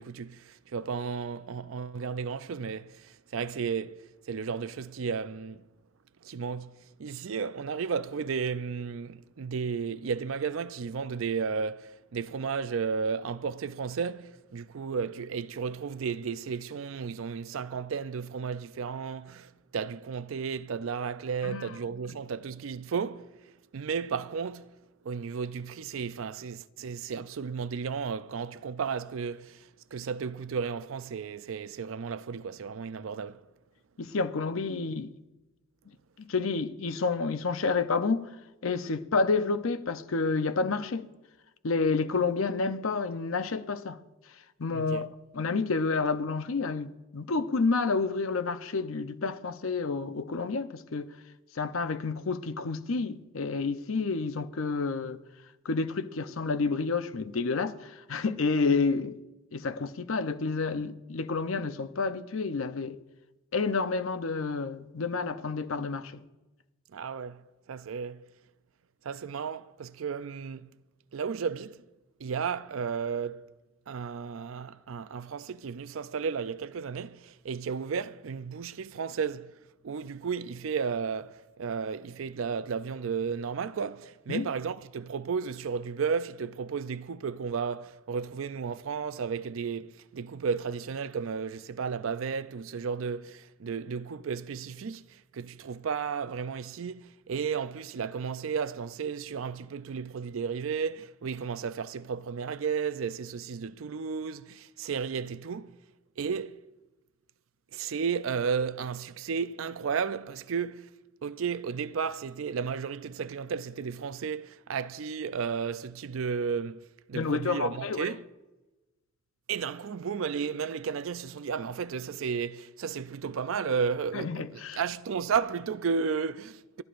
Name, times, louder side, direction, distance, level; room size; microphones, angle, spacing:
voice 1, 0.0-5.7 6.2-23.3 23.7-24.7 25.0-33.4 44.7-45.1 66.9-68.3 69.0-70.7 71.1-71.8 72.2-73.5 73.9-79.5 79.8-105.8 106.2-106.6 107.7-110.9 111.2-118.2 119.5-126.8, right 6 dB, 75° right, 0.4 m, -33 dB
voice 2, 34.0-35.1 36.2-38.3 38.6-41.1 41.6-44.0 44.6-45.1 45.3-51.1 51.5-55.2 55.6-59.2 59.5-63.0 63.5-66.2 84.3-84.5 117.1-118.1 124.1-124.8, left 4 dB, 80° left, 0.7 m, -29 dB
30.0 x 11.0 x 2.5 m
head